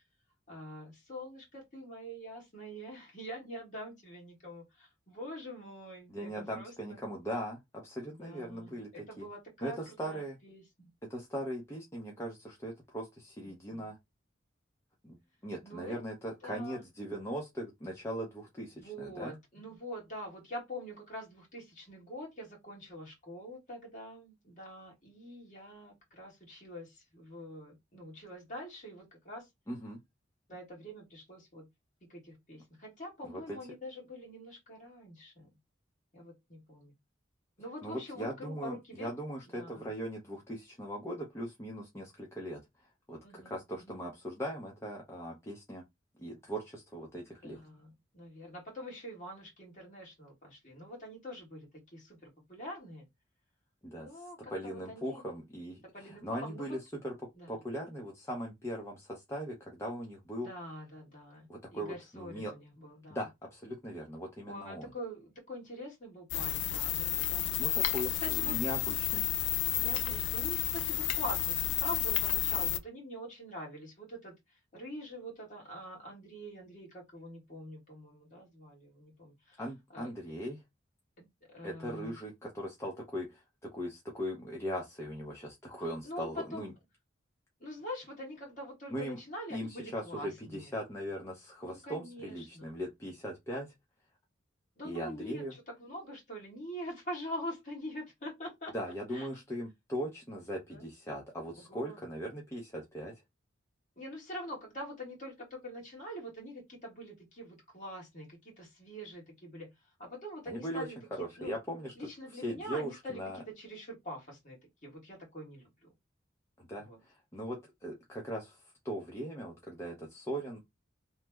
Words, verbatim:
А, солнышко, ты моё ясное, я не отдам тебя никому. Боже мой, "Я не это отдам тебя просто никому". Да, абсолютно верно, Да, были это такие. была Но такая это крутая старые песня. это старые песни. Мне кажется, что это просто середина м, нет, Ну наверное, это это конец девяностых, начало двухтысячных, Вот, да? ну вот, да, вот я помню как раз двухтысячный год, я закончила школу тогда, да, и я как раз училась в ну, училась дальше, и вот как раз Мгм. на это время пришлось вот пик этих песен. Хотя, Вот по-моему, они эти даже были немножко раньше. Я вот не помню. Ну вот, в Ну вот общем, я вот группа думаю "Руки я вверх", думаю, что это в да. районе двухтысячного года плюс-минус несколько лет. Вот как Мгм, раз то, что мы мгм. обсуждаем, это, а, песни и творчество вот этих лет. Да, наверно. А потом еще "Иванушки Интернешнл" пошли. Ну вот они тоже были такие супер популярные, Да, с но как-то вот "Тополиным они пухом" и "Тополиным но они пухом", ну были вот супер поп да. популярны вот в самом первом составе, когда у них был Да-да-да, вот такой Игорь вот, ну, Сорин у ме них был, да. Да, абсолютно верно, вот именно Ой, он он. такой такой интересный был парень, да. Ну и потом Ну такой, кстати, вот необычный. необычно. У них, кстати, вот классный состав был поначалу. Вот они мне очень нравились. Вот этот рыжий, вот это, а, Андрей Андрей, как его, не помню, по-моему, да, звали его, не помню. Ан А, э, Андрей- это э рыжий, который стал такой такой с такой рясой у него щас, такой он Ну, он стал, потом ну ну, знаешь, вот они когда вот Ну, только им начинали, они им были сейчас уже классные. пятьдесят, наверно, с Ну, хвостом, с приличным, конечно. лет пятьдесят пять. Да И ну нет, Андрею чё, так много, что ли? Нет, пожалуйста, нет. Да, я думаю, что им точно за Да? пятьдесят, а вот сколько, Ого. наверно, пятьдесят пять. Не, ну всё равно, когда вот они только-только начинали, вот они какие-то были такие вот классные, какие-то свежие такие были. А потом вот Они они были стали очень такие, хорошие. ну, Я помню, что лично для все меня они девушки стали на какие-то чересчур пафосные такие. Вот я такое не люблю. Да? Вот. Ну вот, э, как раз в то время, вот когда этот Сорин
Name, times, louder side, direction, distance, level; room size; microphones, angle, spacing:
voice 1, 0.5-7.0 8.1-10.9 13.4-13.9 15.6-15.9 16.4-16.8 18.8-29.5 30.5-31.6 32.1-35.5 36.1-36.9 37.6-39.1 39.5-39.8 43.2-44.0 47.4-53.1 53.9-55.2 55.9-56.8 57.3-57.6 60.4-63.2 64.5-67.5 68.2-68.6 69.8-74.3 74.7-79.6 79.9-80.1 81.2-82.1 86.0-86.7 87.6-90.7 91.6-92.7 94.8-99.3 100.7-100.8 101.7-102.0 104.0-109.7 110.0-111.5 111.9-115.7 116.8-117.0, equal, 40° left, 1.5 m, -45 dB
voice 2, 6.1-8.9 9.2-9.3 9.6-10.4 11.1-14.0 15.0-15.2 15.4-19.4 29.7-30.0 33.2-33.4 37.8-42.6 43.1-45.8 46.2-47.6 53.8-54.1 54.5-57.1 57.5-60.5 61.5-62.5 63.1-64.9 67.6-69.3 79.6-80.6 81.6-86.7 88.9-89.2 89.5-93.7 94.8-95.5 98.7-103.1 110.5-110.9 111.2-111.9 112.4-113.4 116.6-120.6, equal, 15° left, 0.6 m, -39 dB
sound 1, 66.3-72.8, left 12 dB, 65° left, 0.4 m, -31 dB
3.1 x 2.0 x 3.3 m
head